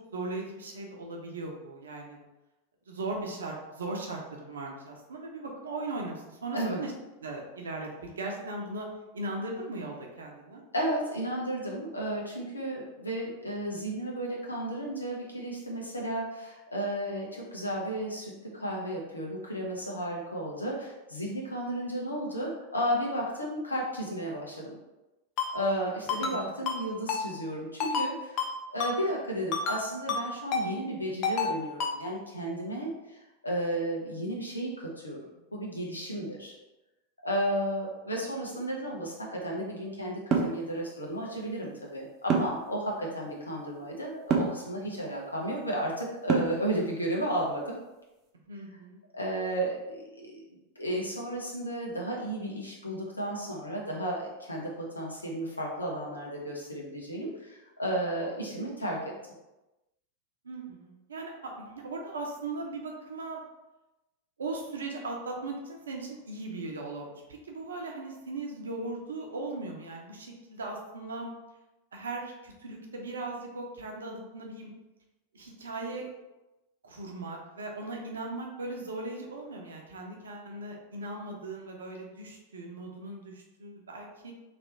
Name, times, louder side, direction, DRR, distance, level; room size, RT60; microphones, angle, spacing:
voice 1, 0.1-2.2 2.9-6.9 7.2-8.9 9.1-10.6 26.2-26.5 48.5-49.0 60.4-63.4 64.4-71.3 71.9-74.7 75.3-76.1 76.8-84.3, right 2 dB, 70° right, 0 dB, 0.8 m, -38 dB
voice 2, 10.7-24.7 25.5-28.4 28.7-35.2 35.5-36.5 37.2-47.6 49.1-50.4 50.8-59.0, right 1 dB, 80° left, -2 dB, 1.0 m, -33 dB
Ringtone, 25.4-25.5 26.1-26.4 26.7-26.8 27.1-27.2 27.8-28.1 28.4-28.5 28.8-28.9 29.5-29.8 30.1-30.2 30.5-30.7 31.2-31.5 31.8-31.9, left 5 dB, 40° left, 0.6 m, -29 dB
sound 1, 40.3-40.6 42.3-42.7 44.3-44.6 46.3-46.7, right 5 dB, 30° right, 0.7 m, -25 dB
3.4 x 2.9 x 4.3 m, 1.0 s
figure-of-eight pair, 90°, 0 cm